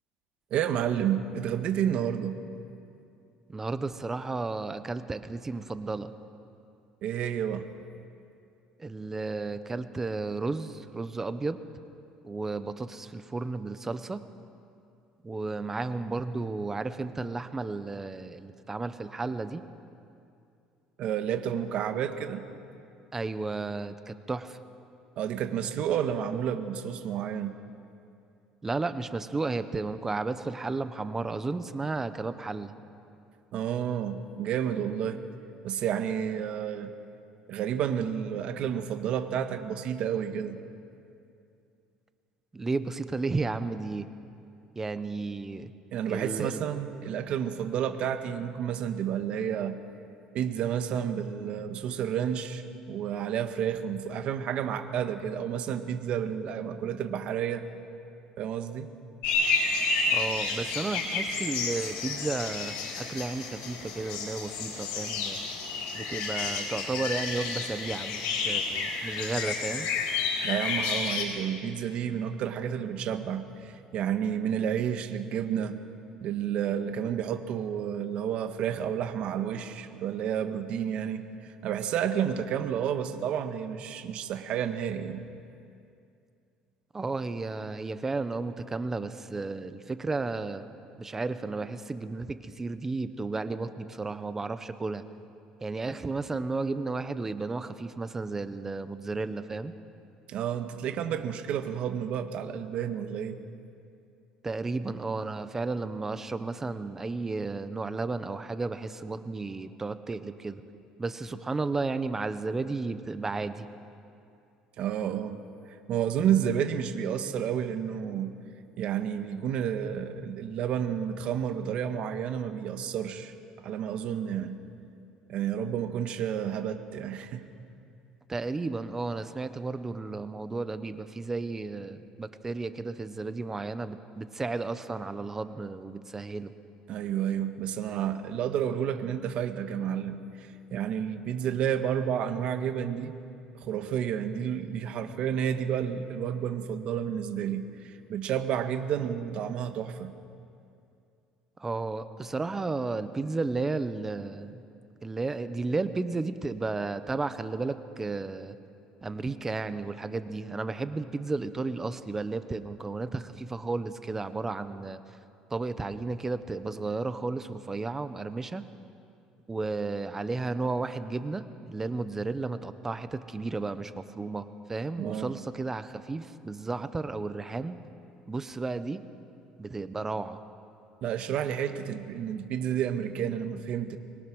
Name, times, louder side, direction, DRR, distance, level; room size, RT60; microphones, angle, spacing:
voice 1, 0.5-2.4 7.0-7.6 21.0-22.4 25.2-27.5 33.5-35.2 35.6-36.9 37.5-40.6 45.9-49.8 50.3-57.6 58.4-58.9 70.4-75.8 76.2-85.3 100.3-103.4 114.8-115.4 115.7-118.3 118.8-124.6 125.3-127.4 136.9-143.2 143.6-150.1 175.0-175.3 181.0-184.0, right 9 dB, 60° right, 7 dB, 1.7 m, -30 dB
voice 2, 3.5-6.1 8.8-11.6 12.2-14.2 15.2-19.6 23.1-24.6 28.6-32.7 42.5-44.1 44.8-45.7 46.1-46.7 60.1-65.4 65.9-69.9 86.9-90.7 91.0-95.0 95.6-99.8 104.4-110.6 111.0-113.7 128.3-136.5 151.6-154.6 155.0-158.5 159.0-165.0 165.5-168.6 169.5-177.8 178.3-179.0 179.6-180.4, right 3 dB, 20° right, 11 dB, 1.0 m, -33 dB
sound 1, 59.2-71.2, left 4 dB, 85° left, 4.4 m, -30 dB
24.5 x 21.5 x 6.3 m, 2.5 s
cardioid pair, 115°, 2 cm